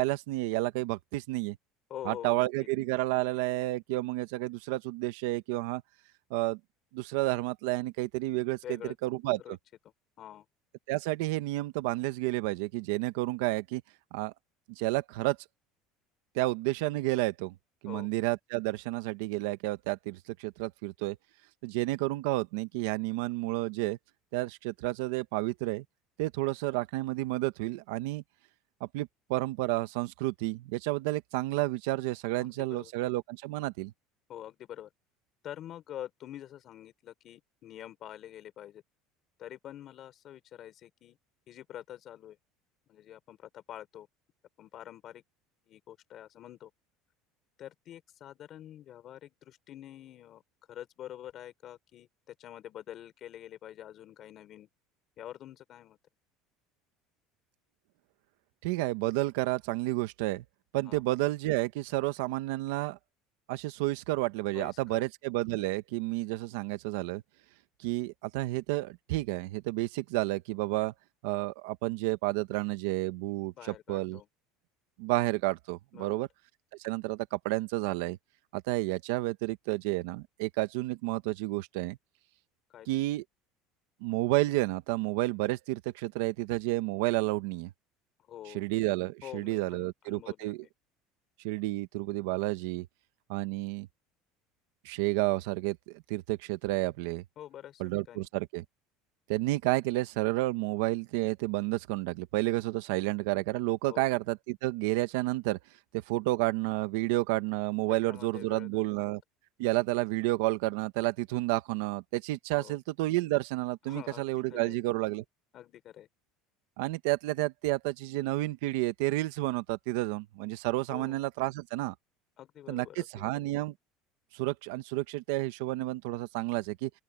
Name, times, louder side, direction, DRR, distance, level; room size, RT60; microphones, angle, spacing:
voice 1, 0.0-1.6 2.0-5.8 6.3-6.6 6.9-9.6 10.9-13.8 14.1-14.3 14.8-15.4 16.3-17.5 17.8-21.2 21.6-24.0 24.3-25.8 26.2-28.2 28.8-33.9 58.6-60.4 60.7-63.0 63.5-67.2 67.8-70.9 71.2-74.2 75.0-76.3 76.8-78.2 78.5-82.0 82.9-83.2 84.0-87.7 88.5-90.6 91.4-92.9 93.3-93.9 94.8-95.8 96.1-97.2 97.8-98.6 99.3-105.6 105.9-109.2 109.6-115.2 116.8-121.9 122.7-123.7 124.3-126.9, right 19 dB, 90° right, 1.1 m, -31 dB
voice 2, 1.9-2.7 8.6-9.0 9.4-9.6 10.2-10.4 17.9-18.1 32.4-32.9 34.3-34.9 35.4-38.8 39.4-41.2 41.5-42.4 42.9-44.1 44.6-45.2 45.7-46.7 47.6-50.4 50.7-54.7 55.2-56.0 60.8-61.0 64.5-65.0 73.5-74.3 75.9-76.3 82.7-82.9 88.3-88.6 89.2-90.5 97.4-97.8 98.1-98.3 103.9-104.1 107.9-108.8 112.5-112.8 113.9-114.8 115.5-116.1 120.9-121.1 122.4-123.4, left 11 dB, 40° left, 4.3 m, -46 dB
open air
cardioid pair, 155°, 0 cm